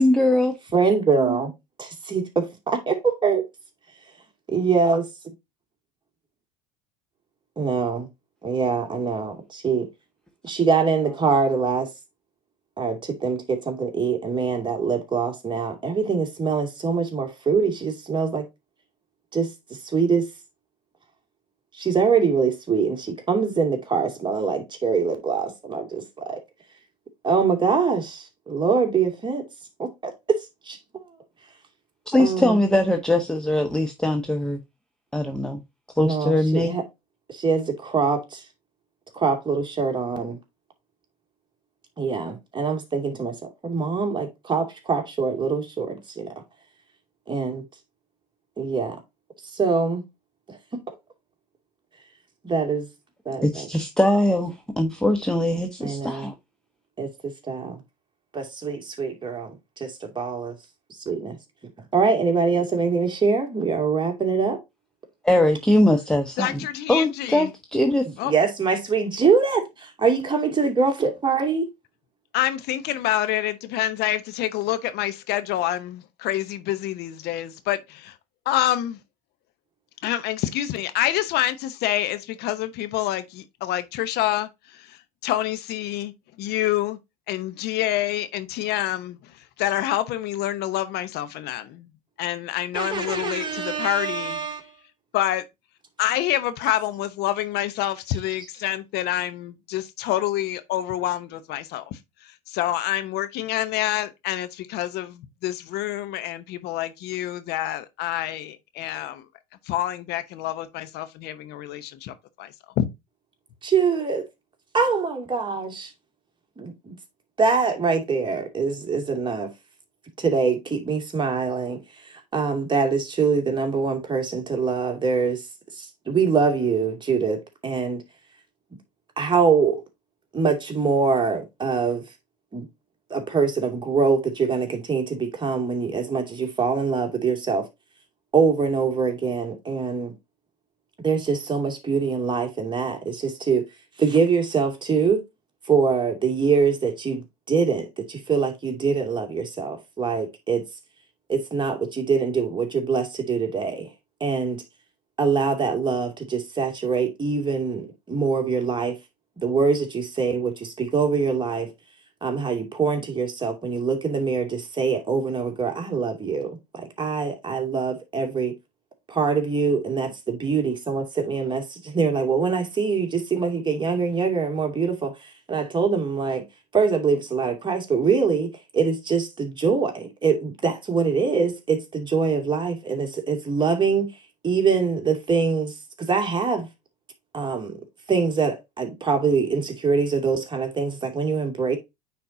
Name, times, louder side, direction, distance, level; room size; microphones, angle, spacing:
voice 1, 0.0-0.5 32.1-34.6 35.1-35.6 35.9-36.8 53.4-56.3 65.2-66.6 66.9-68.1, left 1 dB, 5° left, 1.1 m, -21 dB
voice 2, 0.7-1.5 1.8-3.4 4.5-5.0 7.6-8.1 8.4-9.9 10.4-11.9 12.8-18.4 19.3-19.5 19.8-20.3 21.7-26.4 27.2-29.4 29.8-30.4 30.7-30.8 32.2-32.6 36.0-36.8 37.3-38.4 39.1-40.4 42.0-46.3 47.3-47.6 48.6-49.0 49.5-50.0 50.5-50.6 50.9-51.0 52.4-52.9 53.3-53.7 55.8-56.3 57.0-57.8 58.3-60.5 61.1-61.4 61.9-64.6 68.2-71.7 92.7-94.7 113.6-114.3 114.7-115.9 116.6-117.0 117.4-119.5 120.2-125.4 125.7-128.0 129.2-129.8 130.3-132.0 132.5-132.7 133.1-137.6 138.3-140.1 141.0-143.6 144.0-145.2 145.7-150.6 151.3-153.9 154.2-154.6 155.2-159.0 159.4-161.7 162.2-168.5 169.1-176.4 176.7-184.1 184.4-186.7 187.3-187.7 188.1-191.8, right 5 dB, 20° right, 2.4 m, -24 dB
voice 3, 66.4-67.5 68.2-68.3 72.3-78.1 78.5-79.0 80.0-86.1 86.4-87.0 87.3-91.9 92.2-94.4 95.1-95.4 96.0-109.2 109.7-112.9, left 13 dB, 55° left, 0.9 m, -27 dB
9.1 x 4.3 x 2.7 m
hypercardioid pair, 75°, 21 cm